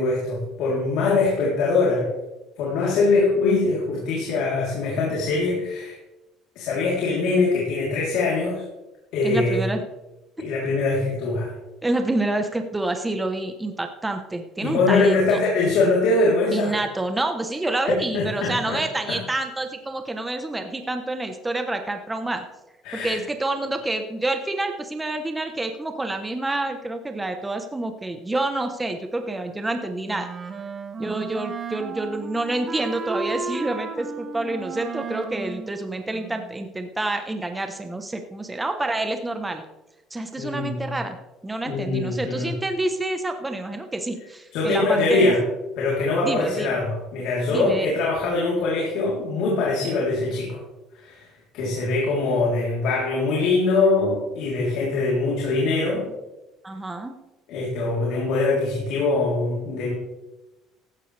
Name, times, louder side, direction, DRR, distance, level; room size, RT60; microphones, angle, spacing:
voice 1, 0.0-2.1 2.6-6.0 6.6-8.6 9.1-9.7 10.4-11.5 14.6-16.8 17.9-19.2 22.8-23.2 40.4-41.0 41.7-42.5 44.5-45.4 45.8-50.6 51.0-51.3 51.5-56.1 57.5-59.9, left 3 dB, 70° left, -4 dB, 3.5 m, -23 dB
voice 2, 9.2-9.8 11.8-15.4 16.5-22.5 22.9-30.3 31.0-39.6 40.1-41.2 41.4-45.3 46.2-46.8 47.5-47.9 56.6-57.2, right 2 dB, 10° right, 6 dB, 1.0 m, -28 dB
Wind instrument woodwind instrument, 30.1-36.7, right 4 dB, 30° right, 1.3 m, -34 dB
15.0 x 12.0 x 3.4 m, 1.0 s
cardioid pair, 140°, 0 cm